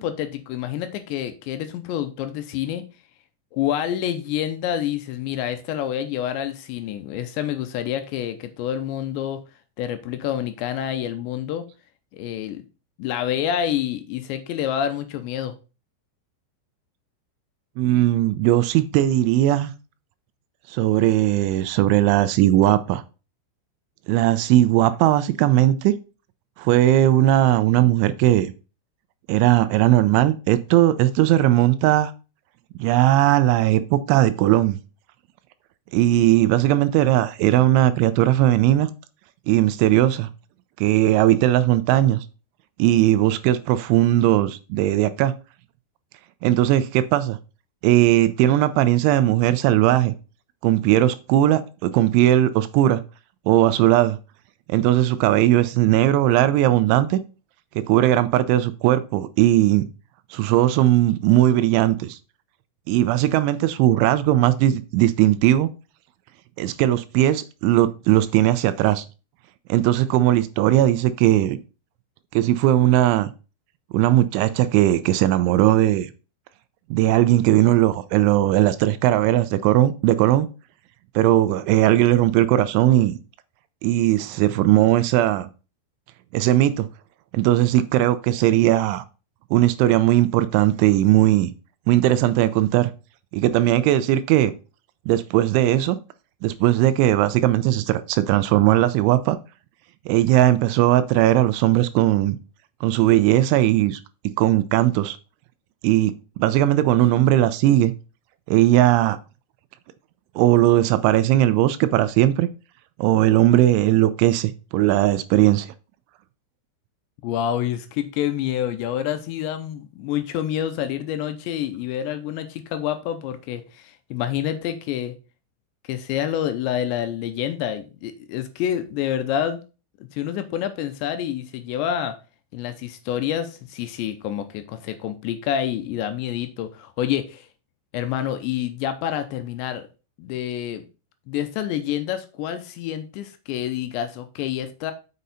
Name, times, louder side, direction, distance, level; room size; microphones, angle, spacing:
voice 1, 0.0-2.9 3.5-9.4 9.8-11.7 12.1-12.6 13.0-15.5 117.2-125.2 125.9-129.6 130.1-132.2 132.5-137.5 137.9-139.9 140.2-140.9 141.3-144.9, left 10 dB, 80° left, 2.8 m, -27 dB
voice 2, 17.8-19.7 20.7-23.0 24.1-26.0 26.6-28.5 29.3-32.1 32.8-34.8 35.9-38.9 39.5-40.3 40.8-42.2 42.8-45.3 46.4-47.4 47.8-50.1 50.6-53.0 53.5-54.2 54.7-57.2 57.8-59.9 60.3-62.2 62.9-65.7 66.6-69.1 69.7-71.6 72.3-73.3 73.9-76.1 76.9-80.5 81.2-83.2 83.8-85.5 86.3-86.9 87.3-89.0 89.5-91.5 91.9-92.9 93.3-94.5 95.1-96.0 96.4-99.4 100.1-102.4 102.8-104.0 104.4-105.2 105.8-106.1 106.4-107.9 108.5-109.2 110.4-112.5 113.0-115.7, right 14 dB, 85° right, 3.0 m, -18 dB
6.7 x 6.3 x 4.1 m
omnidirectional pair, 5.4 m